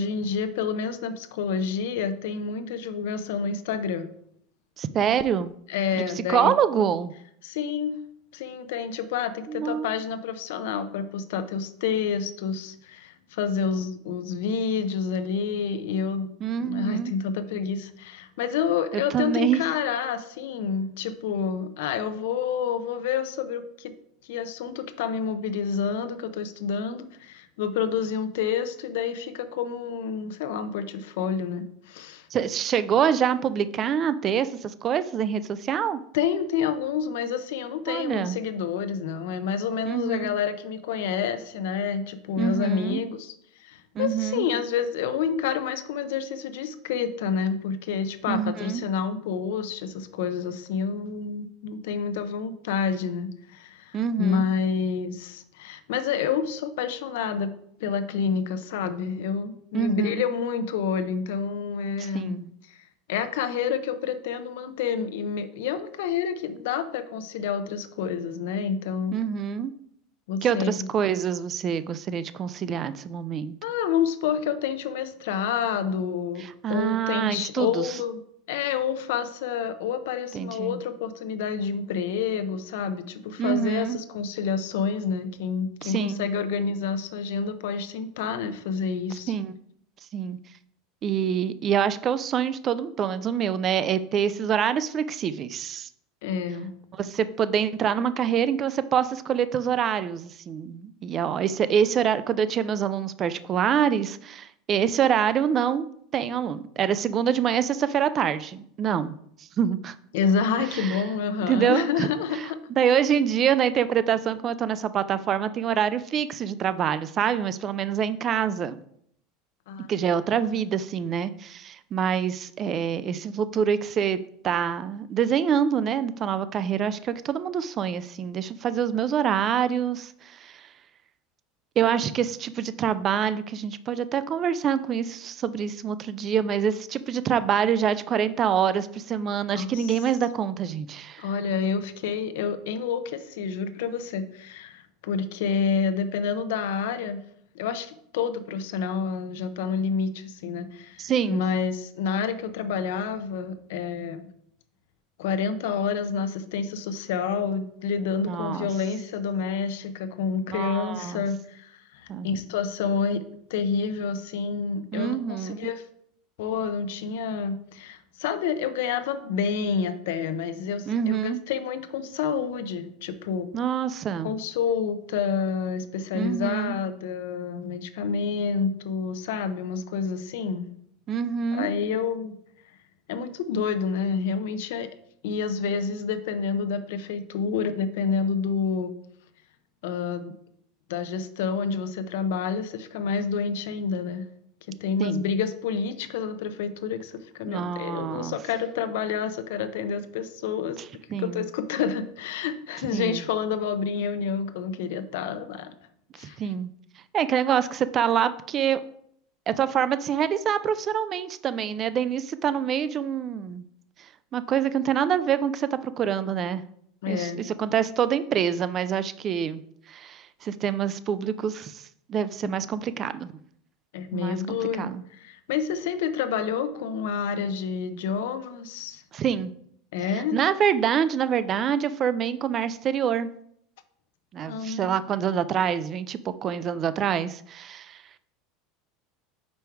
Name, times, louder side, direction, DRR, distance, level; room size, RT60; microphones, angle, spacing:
voice 1, 0.0-4.1 5.7-6.5 7.4-8.0 8.3-16.3 16.6-23.9 24.3-32.3 36.1-43.3 43.6-57.5 57.8-62.4 62.7-62.8 63.1-69.2 70.3-70.9 73.6-78.2 78.5-89.3 96.2-96.7 110.1-112.6 119.7-119.9 139.5-139.9 141.2-147.2 147.5-154.3 155.2-163.2 163.5-165.8 166.4-173.5 174.2-180.7 181.5-182.3 183.1-184.9 185.2-188.9 189.8-190.3 190.9-194.2 194.8-200.8 201.2-205.7 206.2-206.4 217.0-217.4 223.9-229.0 229.9-230.4 234.4-235.0, left 6 dB, 80° left, 11 dB, 0.6 m, -28 dB
voice 2, 4.8-5.5 6.2-7.1 9.5-10.0 16.4-17.1 19.1-19.6 32.3-36.0 37.9-38.4 39.9-40.3 42.4-43.0 44.0-44.4 48.3-48.8 53.9-54.4 59.7-60.2 62.0-62.5 69.1-69.7 70.4-73.6 76.6-78.0 80.3-80.8 83.4-84.0 85.8-86.3 89.3-89.5 90.1-90.4 91.0-95.9 96.9-105.9 106.1-109.1 109.6-109.9 110.7-111.0 111.5-112.1 112.3-112.5 112.8-118.8 119.9-130.7 131.8-141.3 151.0-151.4 158.2-158.7 160.5-161.2 162.1-162.3 164.9-165.6 170.9-171.4 173.5-174.3 176.1-176.8 181.1-181.7 195.0-195.3 197.5-198.3 201.1-201.4 202.9-203.2 206.2-206.7 207.1-208.8 209.5-213.6 214.3-216.6 217.1-219.6 219.9-221.8 222.1-223.3 224.1-225.0 229.1-229.5 230.1-233.3 234.3-238.0, right 8 dB, 35° right, 14 dB, 0.4 m, -26 dB
5.2 x 4.5 x 4.5 m, 0.69 s
supercardioid pair, 125°, 0 cm